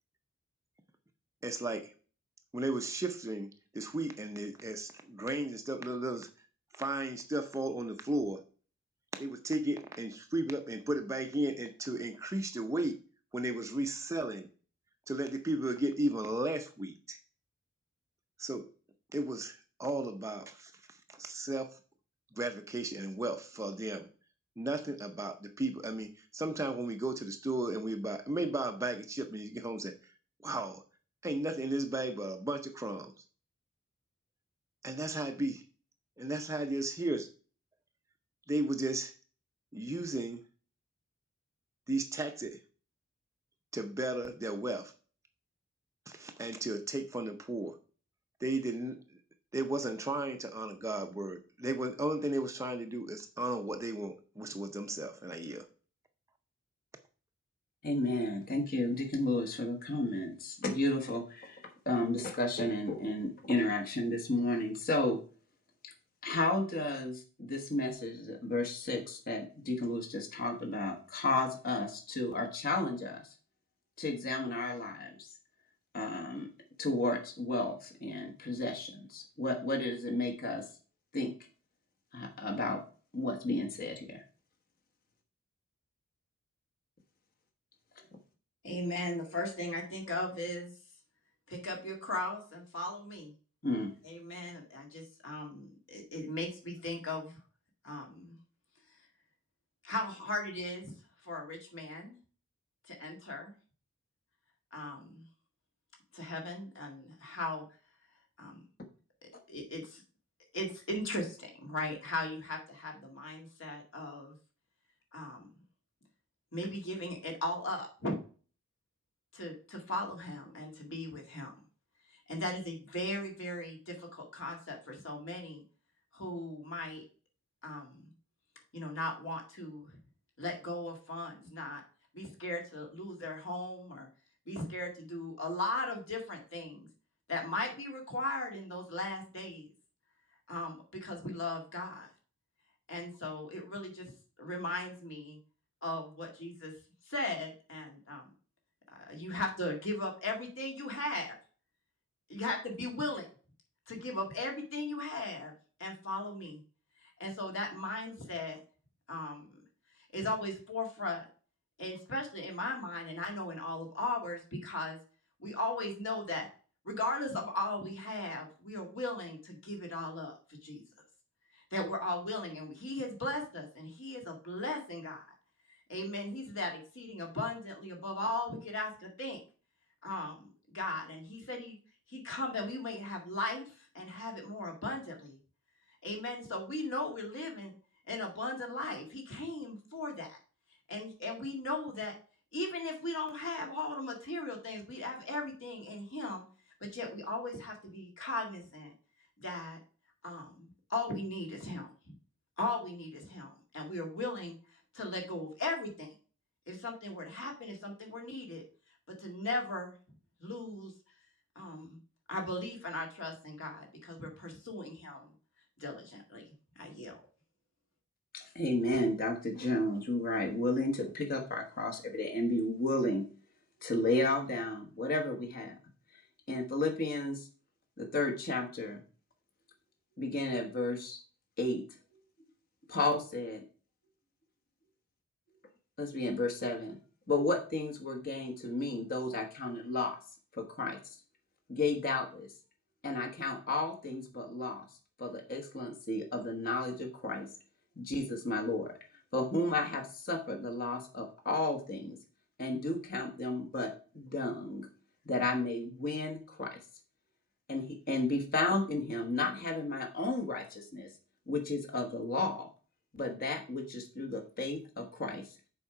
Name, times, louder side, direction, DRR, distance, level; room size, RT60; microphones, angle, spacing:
voice 1, 1.4-1.9 2.5-6.3 6.7-8.4 9.2-13.0 13.3-14.5 15.1-17.2 18.4-18.7 19.1-21.8 22.3-24.1 24.6-30.1 30.4-30.8 31.2-33.1 34.8-35.6 36.2-37.3 38.5-39.1 39.7-40.4 41.9-42.6 43.7-44.9 46.1-47.8 48.4-49.0 49.5-55.6, right 1 dB, 15° right, 7 dB, 0.5 m, -35 dB
voice 2, 57.8-65.2 65.8-65.9 66.2-73.2 74.0-75.3 75.9-76.5 76.8-80.7 81.1-81.3 82.1-82.8 83.1-84.2 93.6-93.9 218.3-223.2 223.8-225.7 226.5-227.5 228.0-229.0 230.2-231.2 231.6-231.8 232.9-233.6 236.0-237.0 237.3-240.2 240.5-241.0 241.7-242.5 243.0-244.9 245.2-247.5 248.0-248.9 249.3-252.2 252.6-254.9 255.2-256.8 257.7-261.1 261.5-262.7 263.1-265.5, left 2 dB, 45° left, 4 dB, 1.2 m, -33 dB
voice 3, 88.6-90.7 91.5-93.3 94.0-97.4 97.8-98.4 99.8-100.9 101.2-102.1 102.9-103.5 104.7-105.2 106.1-107.7 108.4-108.6 109.2-110.0 110.5-114.3 115.1-115.5 116.5-118.2 119.3-121.5 122.3-125.6 126.1-127.0 127.6-128.0 128.7-130.0 130.4-131.8 132.1-134.1 134.5-136.9 137.3-139.7 140.5-142.1 142.9-144.1 144.4-145.4 145.8-146.7 147.1-148.2 149.1-151.4 152.3-153.3 153.9-155.5 155.8-156.6 157.0-158.6 159.1-159.5 160.1-161.2 161.8-165.0 165.4-166.5 166.8-170.8 171.7-175.3 175.9-179.4 180.0-181.8 182.1-185.4 186.0-187.7 188.1-190.4 190.9-192.1 192.5-196.4 196.8-198.9 199.4-199.8 200.2-202.1 202.6-204.6 204.9-206.1 206.7-208.6 209.2-209.9 210.4-210.9 211.6-212.0 212.3-215.3 215.8-216.5 216.8-217.2, left 2 dB, 60° left, 1 dB, 2.1 m, -38 dB
7.0 x 4.7 x 4.8 m, 0.38 s
head